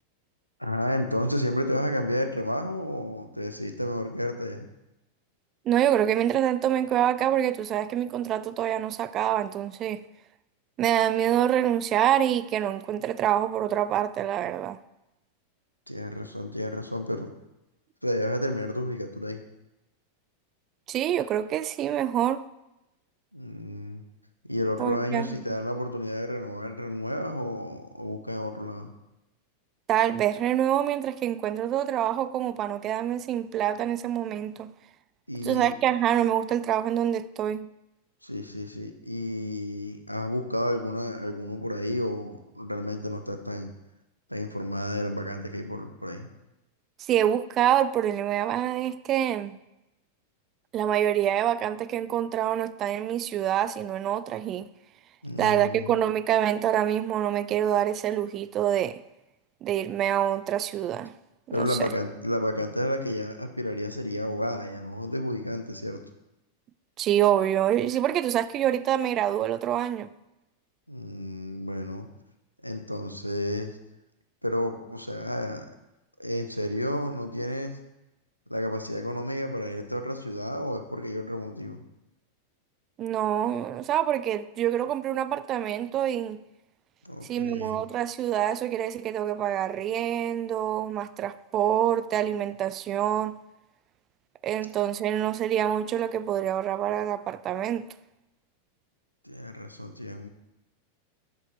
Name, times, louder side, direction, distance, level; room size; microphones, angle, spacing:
voice 1, 0.6-4.7 15.9-17.3 18.0-19.4 23.3-24.0 24.5-28.9 35.3-35.7 38.2-43.7 44.3-46.3 55.2-56.0 61.5-66.0 70.9-72.1 72.6-73.8 74.4-75.7 76.2-77.8 78.5-81.8 87.0-87.8 99.2-100.3, left 1 dB, 90° left, 0.7 m, -31 dB
voice 2, 5.7-10.0 10.8-14.8 20.9-22.4 24.8-25.3 29.9-34.7 35.4-37.7 47.1-49.6 50.7-54.7 55.4-59.0 59.6-61.1 61.5-61.9 67.0-70.1 83.0-86.4 87.2-93.4 94.4-97.9, right 11 dB, 30° right, 0.3 m, -26 dB
7.4 x 6.6 x 4.2 m
figure-of-eight pair, 90°, 0 cm